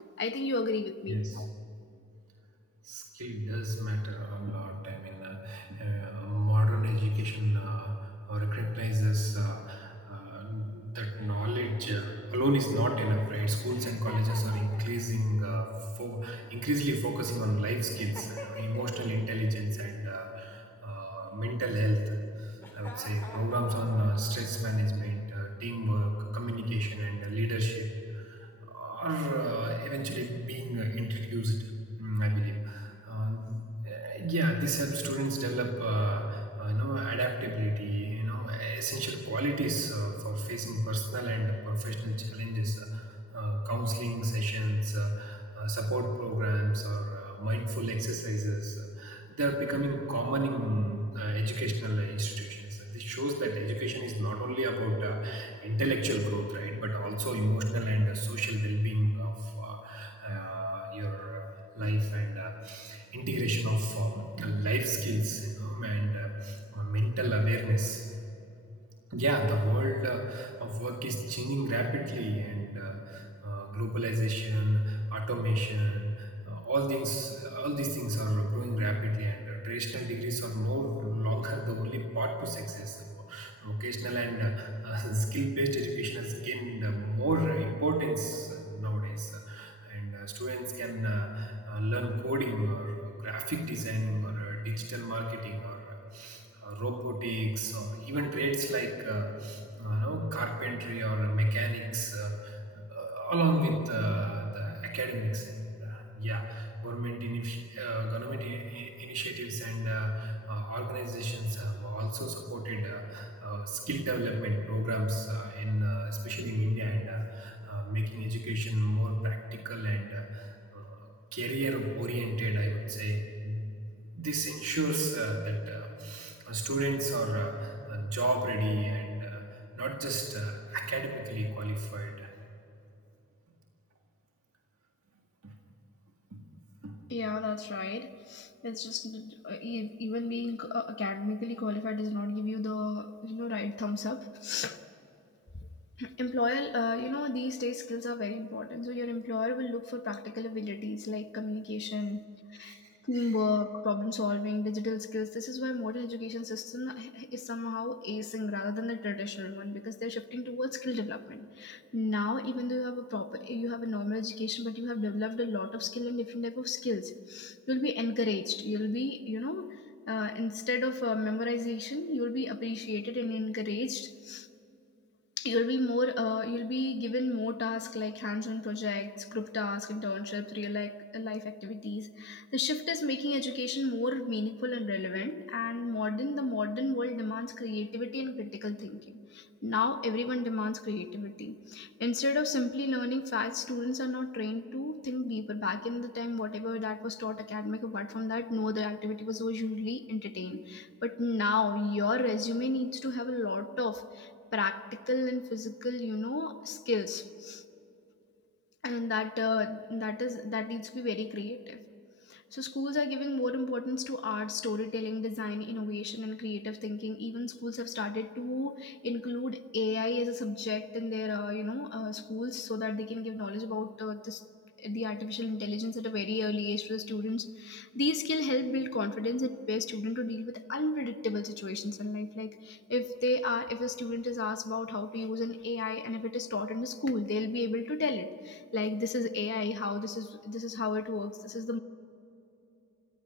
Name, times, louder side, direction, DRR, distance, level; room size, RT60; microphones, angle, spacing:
voice 1, 0.2-1.5 137.1-144.8 145.6-145.7 146.0-152.2 152.5-152.8 153.1-169.8 170.1-174.5 175.4-207.6 208.8-211.8 212.3-224.4 224.8-241.8, left 3 dB, 50° left, 10 dB, 1.0 m, -33 dB
voice 2, 1.1-1.5 2.8-68.1 69.1-123.7 123.9-132.3 135.4-135.5 136.3-136.4 136.8-137.0 152.5-152.8 153.2-153.3, right 1 dB, 90° right, 1 dB, 2.0 m, -32 dB
Giggle, 11.2-13.0 13.7-15.3 16.3-17.3 17.9-19.2 19.4-20.0 21.2-21.9 22.6-24.6, left 1 dB, 10° left, 3.4 m, -47 dB
25.5 x 16.5 x 9.5 m, 2.8 s
head